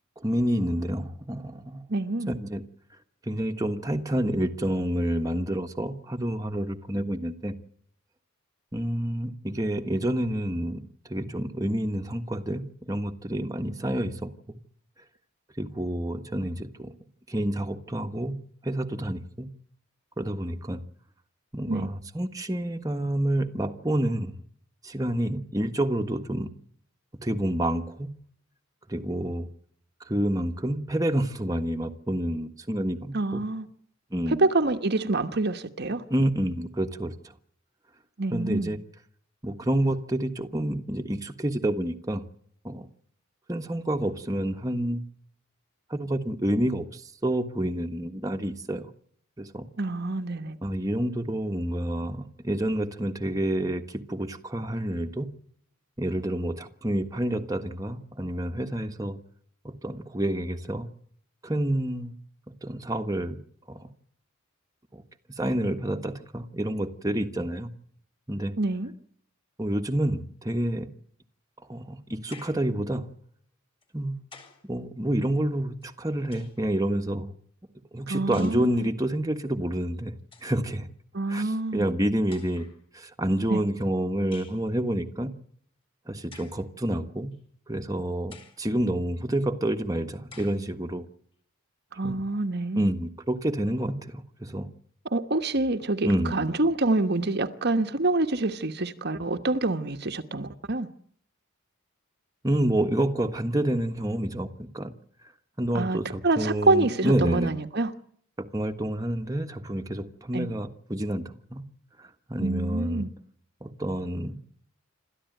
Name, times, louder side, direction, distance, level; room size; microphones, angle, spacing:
voice 1, 0.2-1.8 2.3-2.6 3.3-7.5 8.7-14.6 15.6-17.0 17.3-19.5 20.2-20.8 21.5-24.4 24.8-26.5 27.2-28.1 28.9-29.5 30.0-33.4 34.1-34.4 36.1-37.1 38.3-38.8 39.4-42.2 42.6-42.9 43.5-45.0 45.9-48.9 49.4-49.7 50.6-55.3 56.0-59.2 59.6-60.9 61.4-62.1 62.6-63.4 63.7-63.9 64.9-65.0 65.4-67.7 68.3-68.6 69.6-70.9 71.7-73.1 73.9-74.2 74.6-77.3 77.9-80.2 80.4-80.9 81.3-82.7 82.9-85.3 86.1-87.3 87.7-91.0 92.0-92.2 92.8-94.7 96.0-96.5 102.4-104.9 105.6-107.5 108.4-111.2 111.5-111.6 112.0-113.1 113.6-114.4, right 1 dB, 15° right, 1.3 m, -28 dB
voice 2, 1.9-2.3 21.7-21.9 33.1-33.7 34.3-36.0 38.2-38.7 49.8-50.6 68.6-68.9 78.1-78.9 81.1-81.9 83.5-83.6 92.0-92.9 95.1-100.9 105.7-106.0 106.2-107.9 110.3-110.5 112.4-113.1, right 2 dB, 50° right, 1.2 m, -26 dB
sound 1, 72.3-72.7 73.8-74.7 75.8-76.7 78.3-78.7 79.8-79.9 80.2-80.6 81.6-81.7 82.3-82.8 84.3-84.6 86.3-86.6 87.3-87.4 88.3-88.7 89.3-89.4 90.3-90.6, left 4 dB, 25° left, 3.7 m, -50 dB
27.5 x 13.5 x 9.2 m
head